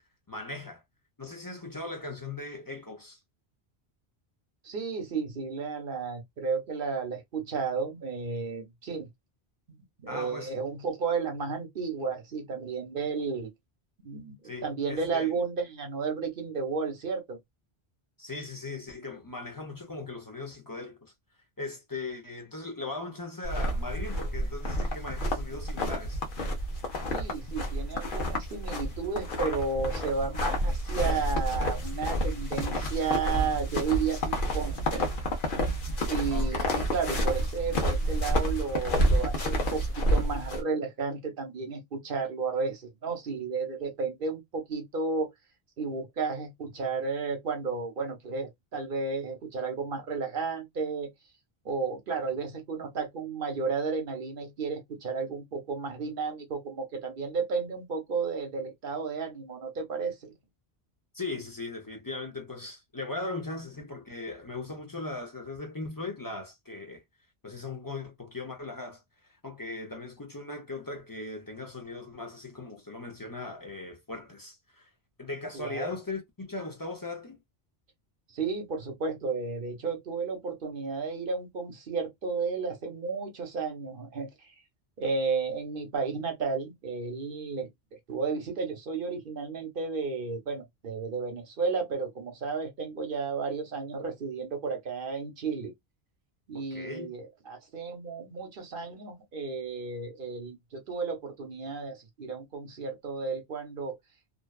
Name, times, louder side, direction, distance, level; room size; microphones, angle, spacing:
voice 1, 0.3-0.8 1.2-3.2 10.1-10.5 14.4-15.4 18.2-21.1 21.6-26.2 36.3-36.7 61.1-67.0 67.4-69.0 69.4-74.9 75.2-77.4 96.7-97.1, left 3 dB, 25° left, 0.5 m, -38 dB
voice 2, 4.6-9.1 9.7-9.8 10.0-13.5 14.0-17.4 27.1-35.0 36.1-45.3 45.8-51.1 51.6-60.3 75.5-75.9 78.3-84.3 85.0-87.7 88.1-95.7 96.5-104.0, right 4 dB, 60° right, 1.0 m, -33 dB
sound 1, 23.4-40.6, equal, 60° left, 0.9 m, -29 dB
2.6 x 2.2 x 2.2 m
omnidirectional pair, 1.1 m